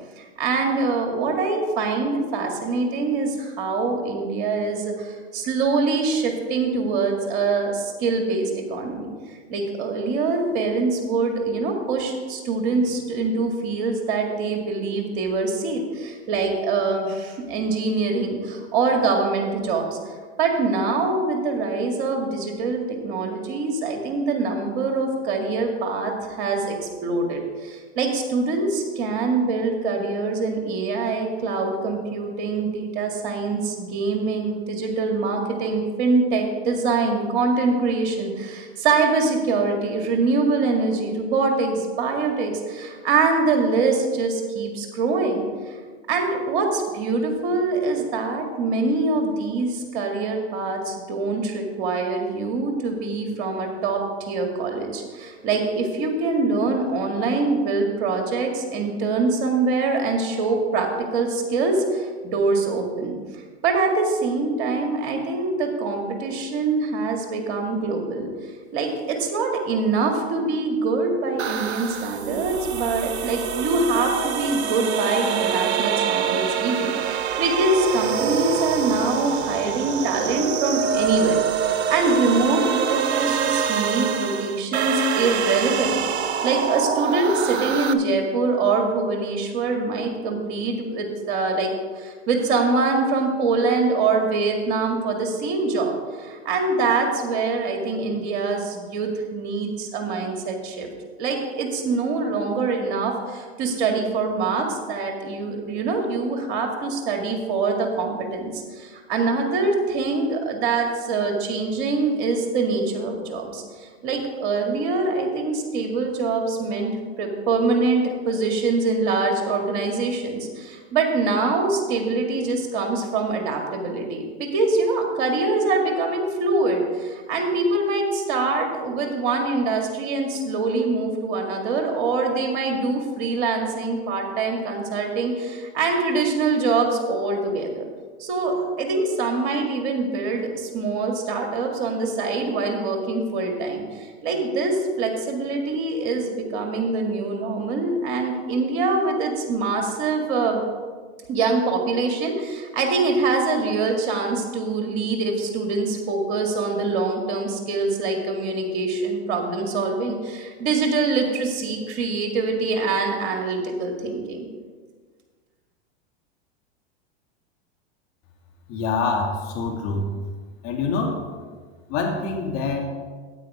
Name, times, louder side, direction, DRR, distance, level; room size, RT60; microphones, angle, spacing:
voice 1, 0.2-9.1 9.5-19.9 20.4-26.8 27.0-45.8 46.1-63.2 63.6-68.3 68.7-91.7 92.0-100.9 101.2-137.9 138.2-150.6 151.3-164.5, right 3 dB, 55° right, 3 dB, 2.0 m, -24 dB
sound 1, 71.4-87.9, right 8 dB, 80° right, 0.7 m, -26 dB
voice 2, 168.7-170.1 170.6-171.2 171.9-172.9, left 4 dB, 45° left, 2 dB, 2.0 m, -25 dB
9.0 x 9.0 x 4.8 m, 1.5 s
hypercardioid pair, 100°, 32 cm